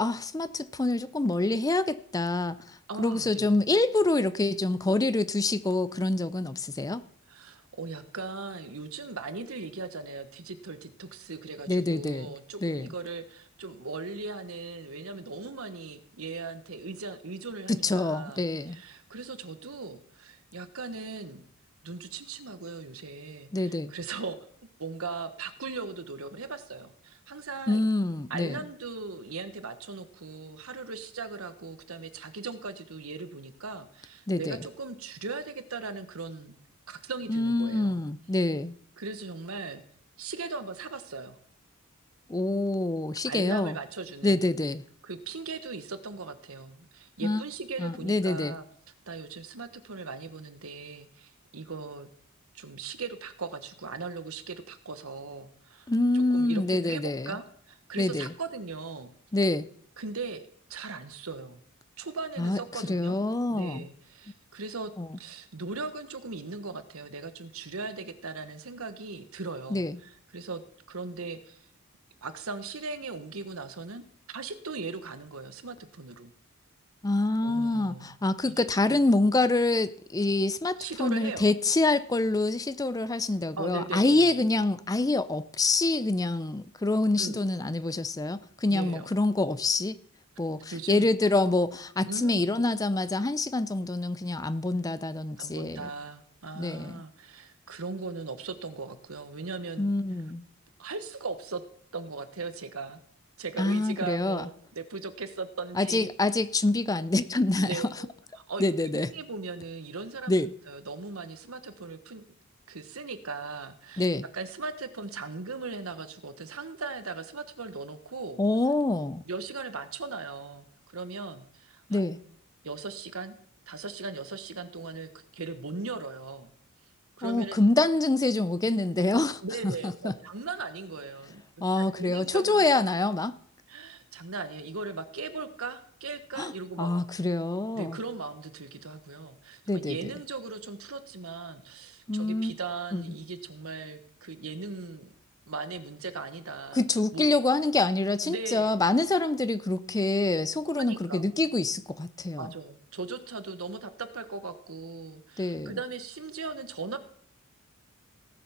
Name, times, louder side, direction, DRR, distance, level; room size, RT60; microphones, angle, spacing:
voice 1, 0.0-7.0 11.7-12.3 12.6-12.9 17.7-18.8 23.5-23.9 27.7-28.6 34.3-34.6 37.3-38.7 42.3-43.8 44.2-44.8 47.2-47.4 47.8-48.6 55.9-57.4 58.0-58.3 59.3-59.7 62.4-63.9 65.0-65.1 69.7-70.0 77.0-90.0 90.4-95.9 96.6-97.0 99.8-100.4 103.6-104.5 105.8-107.8 108.6-109.1 110.3-110.5 114.0-114.2 118.4-119.2 121.9-122.2 127.2-130.1 131.6-133.4 136.4-136.5 136.8-138.0 139.7-140.1 142.1-142.5 142.9-143.0 146.7-152.5 155.4-155.8, left 2 dB, 15° left, 15 dB, 0.5 m, -26 dB
voice 2, 2.9-3.5 7.3-18.4 18.7-21.4 21.8-24.4 24.8-27.8 28.3-36.6 36.9-38.0 39.0-39.8 40.2-41.4 43.3-44.4 45.0-48.7 49.1-52.1 52.5-59.1 60.0-60.4 60.7-61.6 62.0-63.2 63.5-64.9 65.2-70.6 70.9-71.6 72.2-76.3 77.4-78.2 78.5-79.0 80.8-81.5 83.6-84.4 87.2-87.4 88.7-89.1 90.7-91.1 92.0-92.5 95.4-99.9 100.8-101.6 101.9-103.0 103.4-106.1 107.6-108.1 108.5-110.3 110.7-112.2 112.7-114.0 114.3-118.4 119.3-120.6 120.9-122.1 122.6-123.4 123.7-126.5 127.2-127.6 129.4-132.6 132.9-133.0 133.7-136.9 137.7-145.1 145.5-146.8 147.1-147.3 148.2-148.8 150.8-151.3 152.4-157.0, right 4 dB, 80° right, 10 dB, 1.2 m, -38 dB
17.5 x 6.9 x 5.8 m, 0.62 s
head